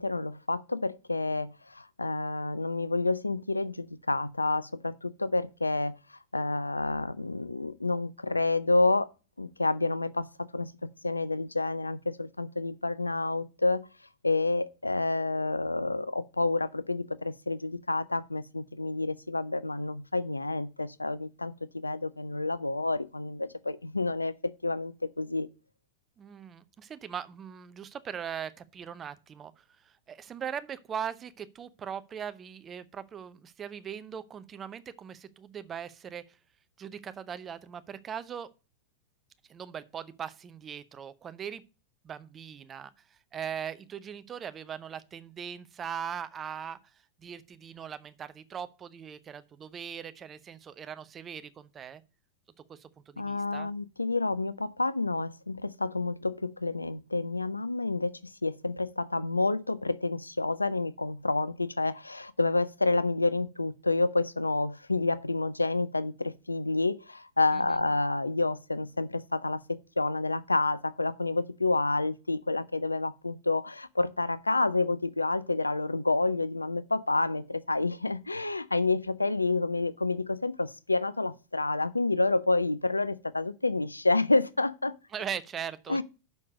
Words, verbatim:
Non l'ho fatto perché, ehm, non mi voglio sentire giudicata, soprattutto perché, ehm, non credo che abbiano mai passato una situazione del genere, anche soltanto di burnout e, ehm, ho paura proprio di poter essere giudicata, come sentirmi dire: "Sì vabbè, ma non fai niente, cioè ogni tanto ti vedo che non lavori", quando invece poi non è effettivamente così. Mhmm, senti ma, mhmm, giusto per eh, capire un attimo, ehm, sembrerebbe quasi che tu propria vi ehm, proprio stia vivendo continuamente come se tu debba essere giudicata dagli altri, ma per caso, facendo un bel po' di passi indietro, quand'eri bambina, ehm, i tuoi genitori avevano la tendenza a dirti di non lamentarti troppo, di che era il tuo dovere, cioè nel senso erano severi con te, sotto questo punto di vista? Uhm, ti dirò, mio papà no, è sempre stato molto più clemente. Mia mamma invece sì, è sempre stata molto pretenziosa nei miei confronti, cioè dovevo essere la migliore in tutto. Io poi sono figlia primogenita di tre figli, Mh-mh. uhm, io sono sempre stata la secchiona della casa, quella con i voti più alti, quella che doveva appunto portare a casa i voti più alti ed era l'orgoglio di mamma e papà, mentre sai ai miei fratelli, come come dico sempre, ho spianato la strada, quindi loro poi per loro è stata tutta in discesa. Eh beh, certo.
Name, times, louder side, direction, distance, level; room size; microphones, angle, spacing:
voice 1, 0.0-9.1 9.4-10.3 10.5-13.8 14.2-25.5 53.2-84.9 85.9-86.0, left 3 dB, 80° left, 0.4 m, -29 dB
voice 2, 26.2-36.4 36.8-38.5 39.5-41.6 42.0-52.0 52.7-53.7 67.5-67.8 85.1-86.0, right 8 dB, 25° right, 0.6 m, -40 dB
6.5 x 5.4 x 6.2 m
figure-of-eight pair, 90°, 0 cm